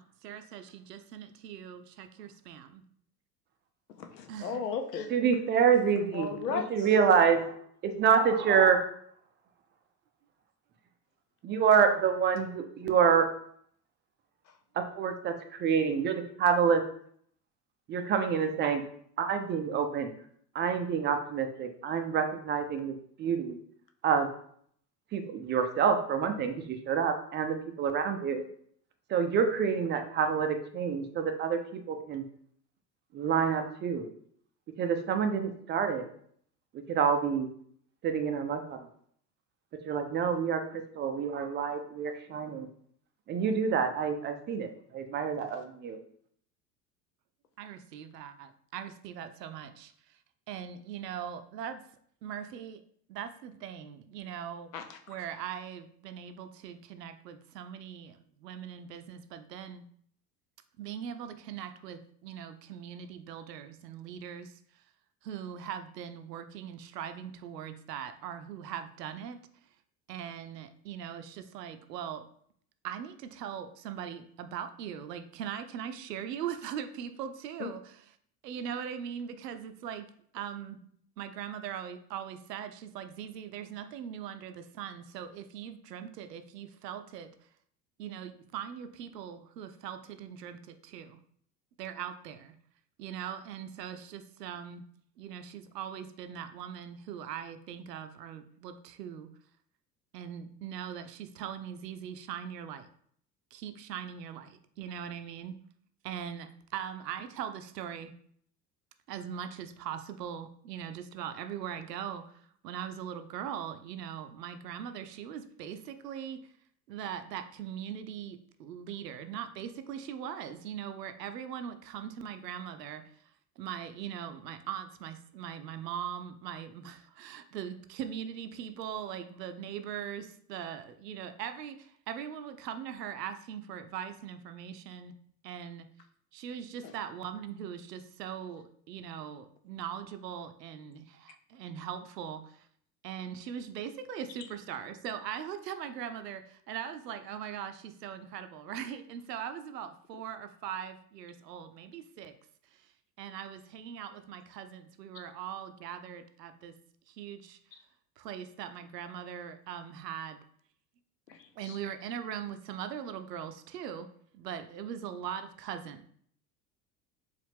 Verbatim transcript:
Sarah said she just sent it to you. Check your spam. Oh, okay. To be fair, Zizi, right. You should realize it's not that you're, you are the one who, you are a force that's creating. You're the catalyst. You're coming in and saying, I'm being open. I'm being optimistic. I'm recognizing the beauty of people, yourself for one thing, because you showed up, and the people around you. So you're creating that catalytic change so that other people can line up too. Because if someone didn't start it, we could all be sitting in our mud puddle. But you're like, no, we are crystal, we are light, we are shining. And you do that. I, I've seen it. I admire that of you. I receive that. I receive that so much. And, you know, that's, Murphy, that's the thing, you know, where I've been able to connect with so many women in business, but then being able to connect with, you know, community builders and leaders who have been working and striving towards that, or who have done it. And, you know, it's just like, well, I need to tell somebody about you. Like, can I, can I share you with other people too? You know what I mean? Because it's like, um, my grandmother always, always said, she's like, Zizi, there's nothing new under the sun. So if you've dreamt it, if you felt it, you know, find your people who have felt it and dreamt it too. They're out there, you know? And so it's just, um, you know, she's always been that woman who I think of or look to and know that she's telling me, Zizi, shine your light. Keep shining your light. You know what I mean? And um, I tell this story as much as possible, you know, just about everywhere I go. When I was a little girl, you know, my grandmother, she was basically that that community leader. Not basically, she was, you know, where everyone would come to my grandmother, my, you know, my aunts, my my my mom, my the community people, like the neighbors, the, you know, every everyone would come to her asking for advice and information. And she was just that woman who was just so, you know, knowledgeable and and helpful. And she was basically a superstar. So I looked at my grandmother and I was like, oh my gosh, she's so incredible, right? And so I was about four or five years old, maybe six. And I was hanging out with my cousins. We were all gathered at this huge place that my grandmother um, had. And we were in a room with some other little girls too, but it was a lot of cousins.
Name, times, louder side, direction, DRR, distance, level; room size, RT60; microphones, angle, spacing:
voice 1, 0.0-2.8 4.3-4.6 47.6-50.2 50.5-51.8 52.2-52.8 53.1-54.7 55.1-59.8 60.8-64.8 65.2-69.4 70.1-72.3 72.8-78.1 78.4-80.1 80.3-80.8 81.2-87.3 88.0-91.2 91.8-92.5 93.0-94.8 95.2-99.3 100.1-102.9 103.5-105.6 106.0-108.1 109.1-116.5 116.9-123.0 123.6-135.1 135.4-135.9 136.3-142.7 143.0-152.3 152.7-152.9 153.2-156.7 157.1-157.6 158.2-160.4 161.6-164.1 164.3-166.1, right 9 dB, 75° right, 9 dB, 0.6 m, -40 dB
voice 2, 4.0-5.1 6.1-6.9 54.7-55.1 77.6-77.7 136.8-136.9 161.3-161.8, left 6 dB, 75° left, 5 dB, 0.7 m, -36 dB
voice 3, 5.1-7.5 7.8-8.8 11.4-13.3 14.8-16.8 17.9-18.8 19.2-20.1 20.5-23.6 24.0-24.3 25.1-28.4 29.1-32.2 33.1-34.1 34.8-36.0 36.9-37.5 38.0-38.8 39.8-42.7 43.3-46.0, right 7 dB, 25° right, 7 dB, 0.4 m, -27 dB
4.8 x 2.5 x 3.4 m, 0.62 s
figure-of-eight pair, 75°, 49 cm